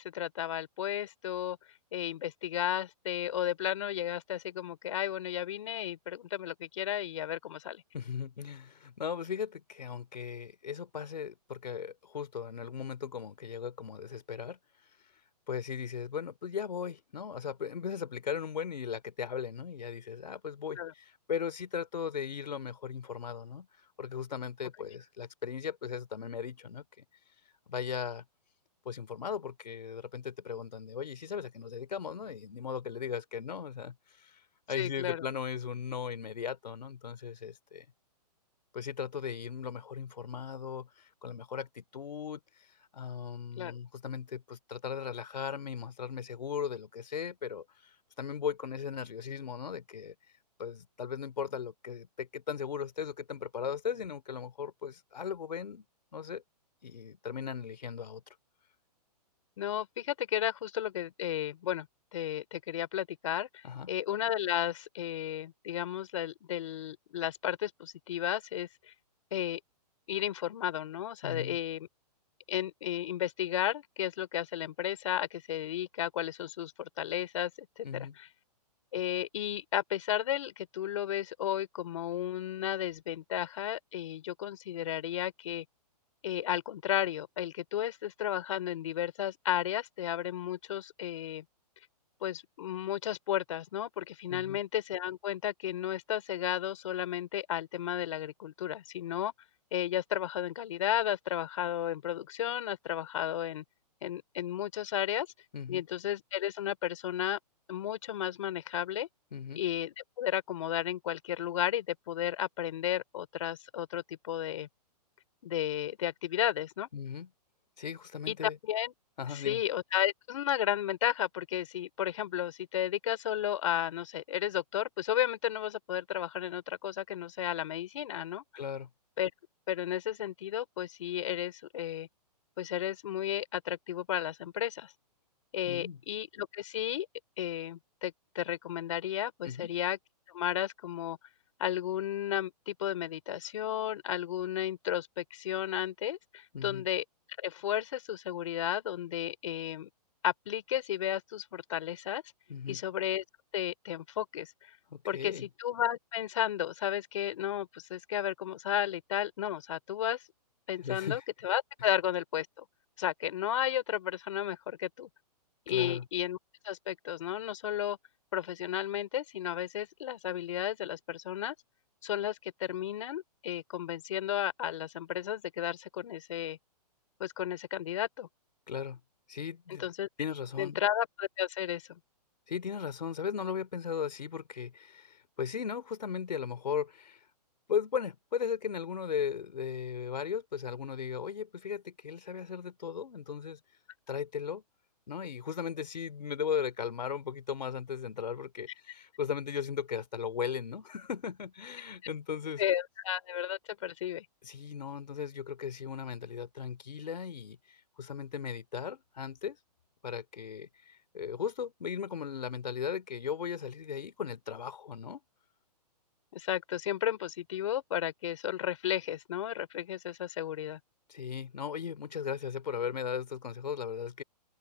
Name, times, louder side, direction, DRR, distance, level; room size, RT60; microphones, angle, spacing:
voice 1, 0.0-1.6 1.9-7.8 20.8-20.9 24.8-24.9 34.8-35.2 43.6-43.8 59.6-61.9 62.1-63.6 63.9-68.7 69.3-69.6 70.1-71.9 72.5-77.7 78.2-78.3 78.9-85.7 86.2-91.4 92.2-99.3 99.7-103.6 104.0-105.3 105.7-107.4 107.7-109.1 109.6-114.7 115.4-116.9 118.3-118.9 119.3-128.4 129.2-129.3 129.7-132.1 132.6-134.9 135.5-137.1 137.4-140.0 140.3-141.2 141.6-147.0 147.4-149.9 150.2-152.2 152.7-153.2 153.5-154.5 155.1-160.2 160.7-162.7 163.0-165.1 165.7-166.4 166.6-168.0 168.3-171.5 172.0-176.6 177.2-178.3 179.8-180.1 180.6-182.0 202.6-204.3 216.3-220.8, left 11 dB, 50° left, 5.1 m, -33 dB
voice 2, 7.9-14.6 15.5-23.7 24.0-27.0 27.7-28.2 28.9-34.4 34.7-37.9 38.7-42.4 42.9-50.1 50.6-55.9 56.1-56.4 56.8-58.2 63.6-63.9 71.2-71.6 77.8-78.2 94.3-94.6 105.5-105.8 109.3-109.6 116.9-117.3 117.8-118.6 119.2-119.6 128.6-128.9 135.7-136.0 139.4-139.7 146.5-146.8 152.5-152.8 154.9-155.5 160.8-161.2 165.7-166.1 178.7-179.0 179.3-179.9 180.2-180.8 182.5-187.2 187.7-193.6 194.1-194.6 195.1-202.6 204.4-207.6 208.0-209.6 210.0-215.2 221.1-224.2, left 7 dB, 85° left, 3.8 m, -37 dB
open air
hypercardioid pair, 165°, 21 cm